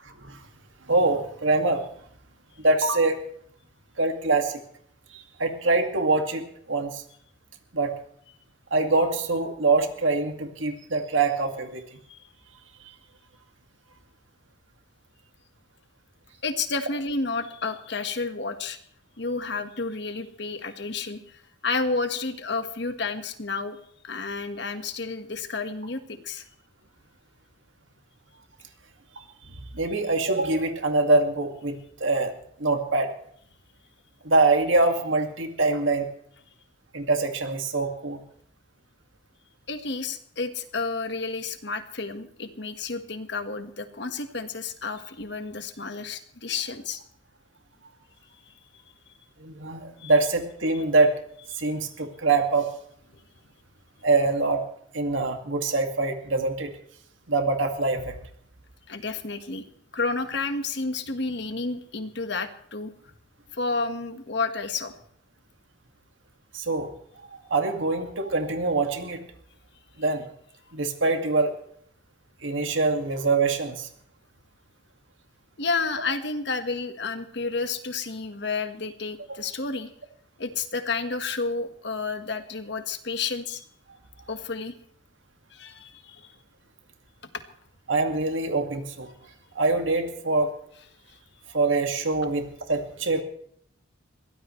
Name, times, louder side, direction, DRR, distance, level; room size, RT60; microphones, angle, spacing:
voice 1, 0.1-0.4 0.9-1.9 2.6-3.2 4.0-4.6 5.1-7.0 7.7-7.9 8.7-11.8 29.7-32.3 32.6-33.1 34.2-36.1 36.9-38.2 49.4-51.2 51.6-52.7 54.0-54.6 54.9-56.7 57.3-58.1 66.5-66.9 67.5-69.2 70.0-70.3 70.7-71.5 72.4-73.9 87.9-89.1 89.6-90.5 91.5-93.2, right 3 dB, 75° right, 5 dB, 2.2 m, -24 dB
voice 2, 16.4-18.8 19.2-23.8 24.0-26.5 39.7-47.0 48.3-48.8 50.0-50.1 58.9-59.6 59.9-62.9 63.5-64.9 75.6-79.9 80.4-83.6 84.3-84.7 85.5-86.4 87.3-87.4 91.1-91.2, left 4 dB, 55° left, 8 dB, 1.5 m, -31 dB
22.5 x 17.0 x 3.2 m, 0.66 s
head